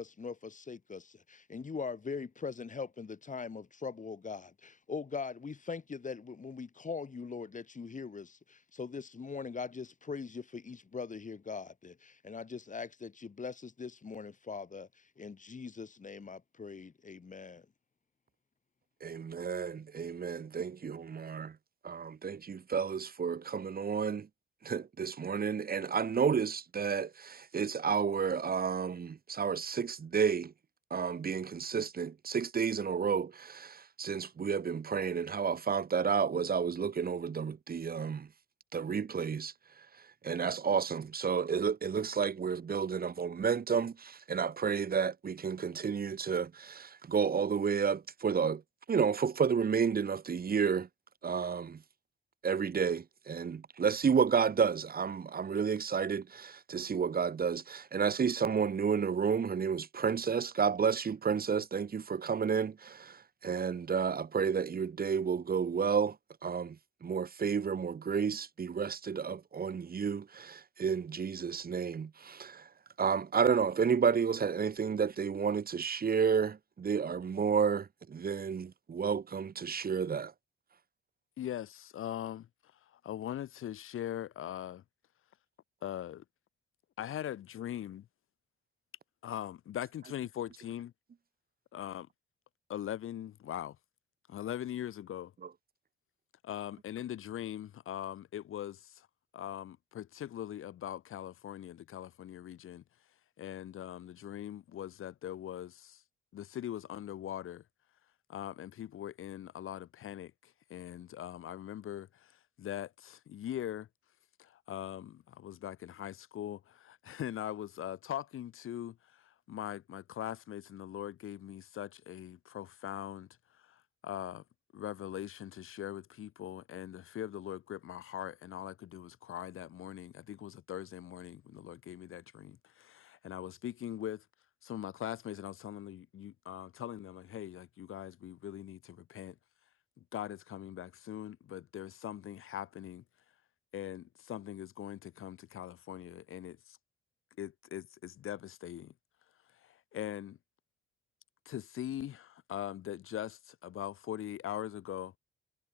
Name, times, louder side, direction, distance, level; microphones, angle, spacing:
voice 1, 0.0-17.7, left 5 dB, 35° left, 7.8 m, -41 dB
voice 2, 19.0-21.6 21.8-24.3 24.6-30.5 30.9-38.3 38.7-39.5 40.2-48.6 48.9-50.9 51.2-51.8 52.4-66.2 66.4-66.8 67.0-72.7 73.0-80.3, right 6 dB, 45° right, 3.7 m, -31 dB
voice 3, 81.4-82.5 83.0-84.8 85.8-86.2 87.0-88.1 89.2-90.9 91.7-92.1 92.7-93.8 94.3-95.3 96.4-99.1 99.3-102.8 103.4-106.0 106.3-107.6 108.3-112.3 112.6-113.9 114.4-123.3 124.0-124.4 124.7-134.2 134.6-139.3 140.1-143.0 143.7-146.8 147.4-148.9 149.7-150.4 151.5-155.2, left 11 dB, 80° left, 7.6 m, -41 dB
cardioid pair, 100°, 21 cm